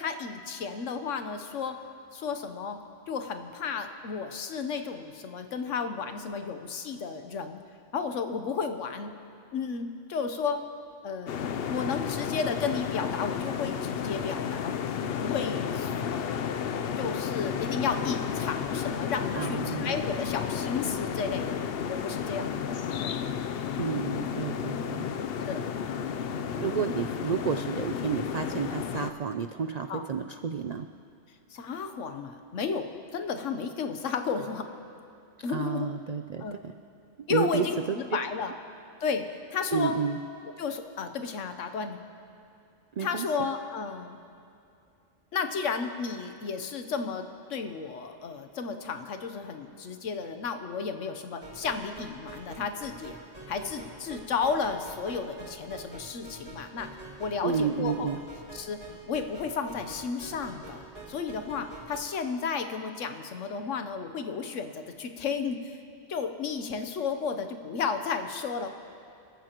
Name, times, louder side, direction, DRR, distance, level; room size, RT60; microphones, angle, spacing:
voice 1, 0.0-1.8 2.1-2.8 3.1-7.6 7.9-9.1 9.5-10.6 11.0-11.4 11.7-16.5 17.0-22.6 23.0-23.2 25.5-25.6 29.9-30.0 31.5-34.7 35.4-35.9 36.4-36.6 37.3-38.5 39.0-39.2 39.5-39.9 40.6-42.0 43.0-44.2 45.3-53.2 53.5-56.9 57.2-58.1 58.5-58.8 59.1-60.8 61.1-65.7 66.1-68.7, left 5 dB, 85° left, 7 dB, 1.2 m, -33 dB
sound 1, 11.3-29.1, left 7 dB, 60° left, 0.7 m, -32 dB
voice 2, 19.3-19.9 23.8-25.1 26.6-30.9 35.5-36.7 37.3-38.2 39.7-40.2 42.9-43.3 57.4-58.2, right 6 dB, 75° right, 8 dB, 0.3 m, -31 dB
sound 2, 51.4-62.0, right 2 dB, 40° right, 3.8 m, -46 dB
27.5 x 13.5 x 3.0 m, 2.5 s
omnidirectional pair, 1.2 m